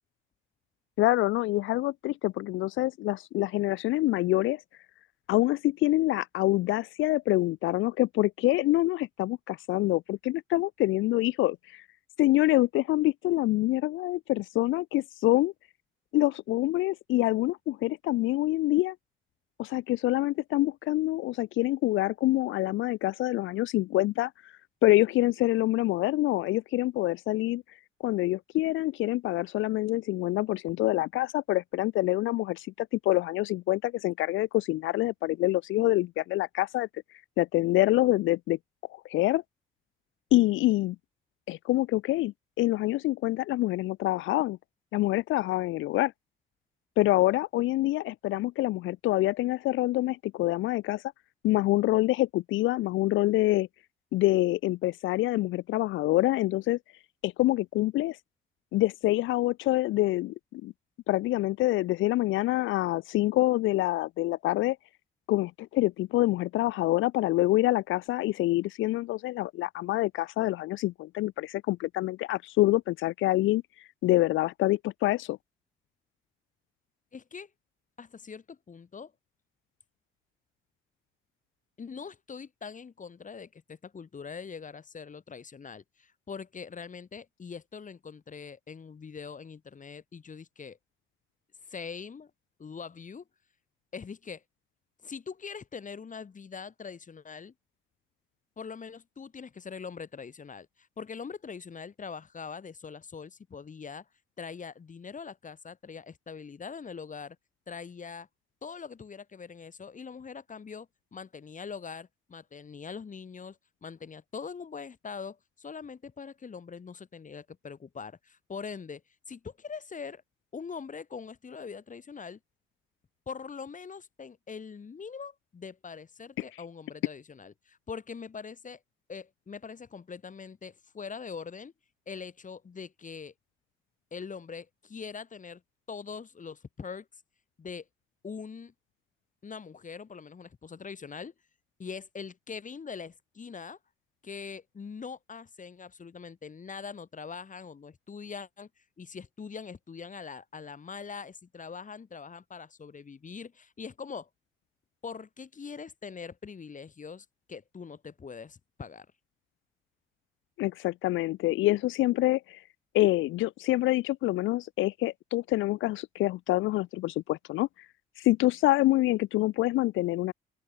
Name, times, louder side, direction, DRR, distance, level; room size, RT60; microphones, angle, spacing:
voice 1, 1.0-4.6 5.3-11.8 12.2-15.5 16.1-19.0 19.6-24.3 24.8-27.6 28.0-36.9 37.4-38.6 38.9-39.4 40.3-41.0 41.5-44.6 44.9-46.1 47.0-51.0 51.4-53.7 54.1-56.8 57.2-58.2 58.7-60.7 61.1-64.8 65.3-73.6 74.0-75.4 160.6-162.6 162.9-167.7 168.2-170.3, left 17 dB, 80° left, 0.5 m, -26 dB
voice 2, 77.1-77.5 78.0-79.1 81.8-90.8 91.6-92.3 92.6-93.2 93.9-94.4 95.0-97.5 98.6-104.1 104.4-107.4 107.7-108.3 108.6-119.0 119.3-120.2 120.5-122.4 123.3-128.8 129.1-131.7 132.1-133.3 134.1-135.6 135.9-137.1 137.6-137.9 138.2-138.7 139.4-141.3 141.8-143.8 144.2-148.7 149.0-154.3 155.0-159.1, left 6 dB, 40° left, 5.8 m, -42 dB
open air
cardioid pair, 90°, 20 cm